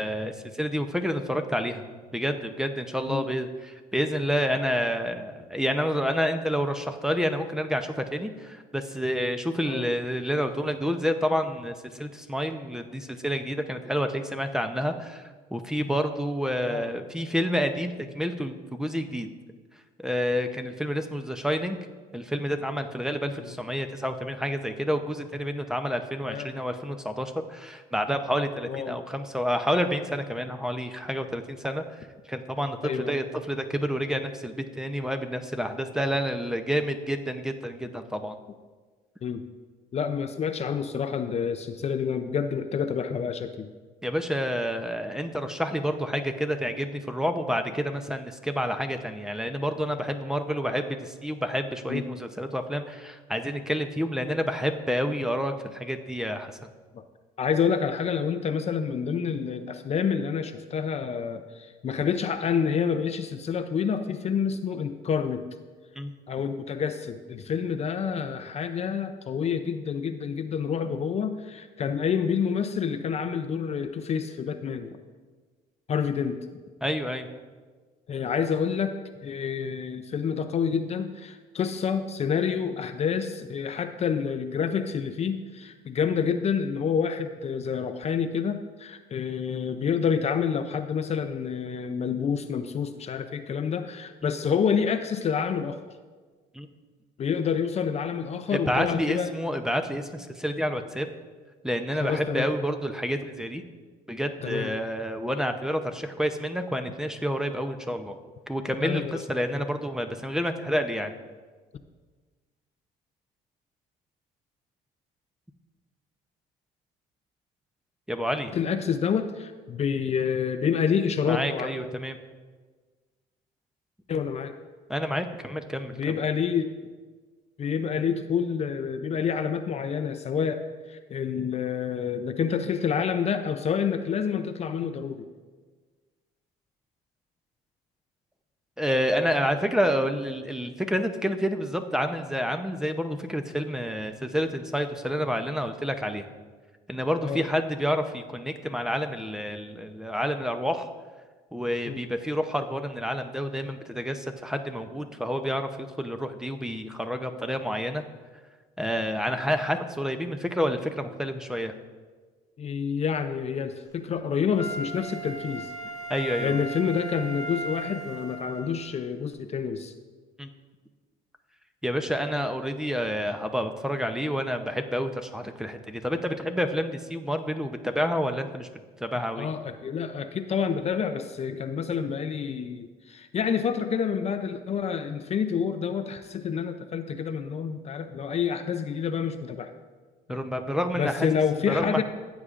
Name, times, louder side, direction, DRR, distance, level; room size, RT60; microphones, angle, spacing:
voice 1, 0.0-1.8 2.1-15.2 15.5-19.3 20.0-21.8 22.1-38.3 44.0-56.6 66.0-66.1 76.8-77.3 94.2-94.3 96.5-96.7 98.5-101.1 101.6-103.6 104.1-108.2 108.5-111.2 118.1-118.5 121.3-122.2 124.9-125.9 138.8-146.2 146.9-150.9 151.5-158.0 158.8-161.7 166.1-166.6 170.4-170.5 171.8-178.7 179.0-179.5 190.3-191.3 191.7-192.0, equal, 5° right, 6 dB, 0.6 m, -29 dB
voice 2, 28.7-29.0 32.8-33.2 39.2-39.4 39.9-43.7 51.9-52.0 56.9-57.0 57.4-65.5 66.3-74.9 75.9-76.4 78.1-95.8 97.2-99.3 102.0-102.5 104.4-104.7 108.8-109.1 118.5-121.7 124.1-124.5 125.9-126.9 127.6-130.6 130.9-135.2 147.2-147.5 151.9-152.0 162.6-165.7 166.4-169.9 179.4-189.7 191.0-192.0, left 7 dB, 40° left, 8 dB, 0.5 m, -28 dB
Wind instrument woodwind instrument, 164.5-168.8 169.3-169.4, right 1 dB, 20° left, 1.4 m, -36 dB
15.0 x 8.1 x 2.5 m, 1.4 s
cardioid pair, 110°, 17 cm